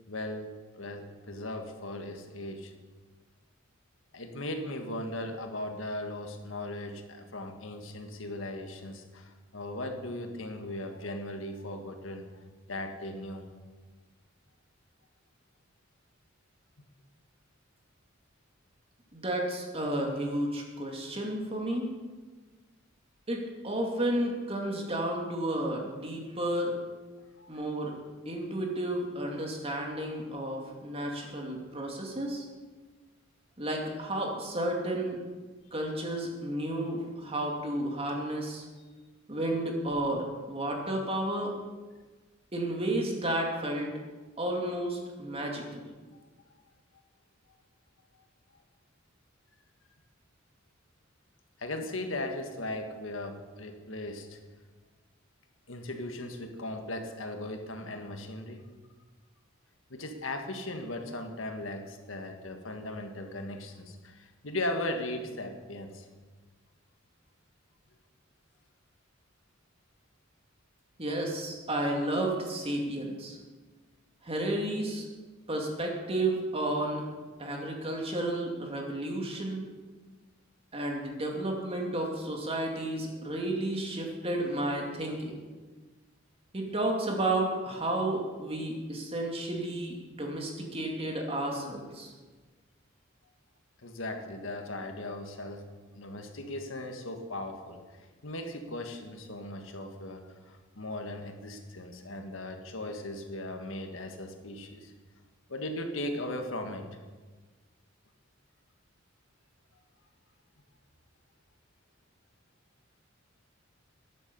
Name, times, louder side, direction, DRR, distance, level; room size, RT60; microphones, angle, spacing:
voice 1, 0.1-2.7 4.1-12.4 12.7-13.5 27.4-27.6 51.6-54.4 55.7-58.7 59.9-66.0 93.8-104.9 105.5-106.9, left 1 dB, 75° left, 5 dB, 1.7 m, -38 dB
voice 2, 19.1-21.9 23.3-26.8 27.5-28.0 28.3-32.5 33.6-35.2 35.7-38.6 39.3-41.5 42.5-43.9 44.4-45.8 71.0-73.4 74.2-75.0 75.5-77.0 77.4-79.7 80.7-85.4 86.5-92.1, right 1 dB, 30° right, 1 dB, 2.5 m, -32 dB
14.0 x 11.0 x 5.4 m, 1.3 s
head